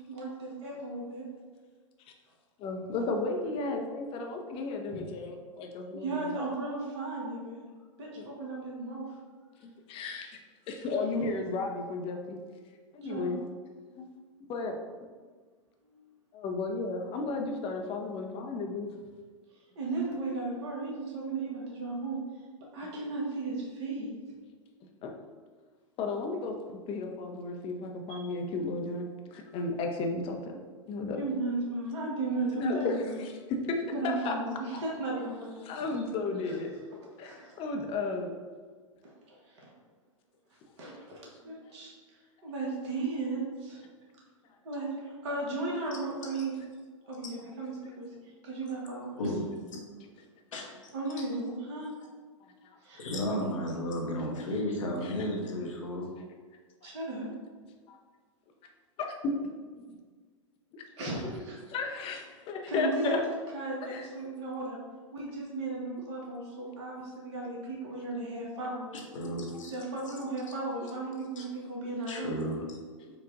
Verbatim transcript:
Wat dan weet jij? Ik daar ook tegen de beetje. Ja, het is al fine, nigga. Bitch, open up his mouth. All you hear is Robbie from Jesse. Anyway, but oh well, yeah. I'm glad you started following fine niggas. And that's the way I got a car. He just told me that he about to drive home, but I cannot see his face. Hold on, let me go beat up on the door and see if I can find me a cute little joint and actually we talk to him. You know, I'm so dead. Oh, uh. Let's dance. Let's, uh, join our room. I mean, oh yeah, become speakers, because you got followers. I'm going to go, huh? Yeah, I'm going to a little bit on face. I'm into this room. Shut up. We just made a new clubhouse, so obviously we gotta get people in here that have followers. If we don't have followers, I don't think we can be in our room.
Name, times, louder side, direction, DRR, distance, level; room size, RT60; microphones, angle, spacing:
voice 1, 0.1-1.3 4.9-5.0 5.9-7.6 8.0-9.1 13.0-13.4 15.8-16.1 19.7-22.2 22.6-24.1 28.1-28.2 31.2-33.1 33.9-35.7 37.2-37.6 39.0-39.7 40.8-41.9 42.4-43.8 44.6-46.5 47.1-48.1 48.4-49.2 50.9-51.9 52.8-53.0 56.8-57.3 61.0-61.6 62.7-63.2 63.5-64.8 65.1-68.9 69.7-72.4, right 3 dB, 55° right, -4 dB, 1.4 m, -35 dB
voice 2, 2.6-6.4 8.2-8.3 9.9-10.4 10.7-12.4 12.9-13.4 14.0-14.1 14.5-14.7 16.3-18.9 25.0-25.1 26.0-30.6 30.9-31.2 32.6-33.3 33.7-33.8 34.0-34.3 35.6-36.7 37.2-38.3 55.0-55.1 56.8-56.9 57.9-58.0 59.0-59.3 59.8-60.0 60.7-60.9 61.7-63.2 63.9-64.1, left 3 dB, 35° left, 3 dB, 0.7 m, -34 dB
voice 3, 50.5-50.9 53.0-56.1 69.1-69.7 70.1-70.2 71.4-71.5 72.1-72.6, left 1 dB, 70° left, 0 dB, 1.0 m, -33 dB
4.7 x 2.5 x 3.7 m, 1.5 s
figure-of-eight pair, 100°, 17 cm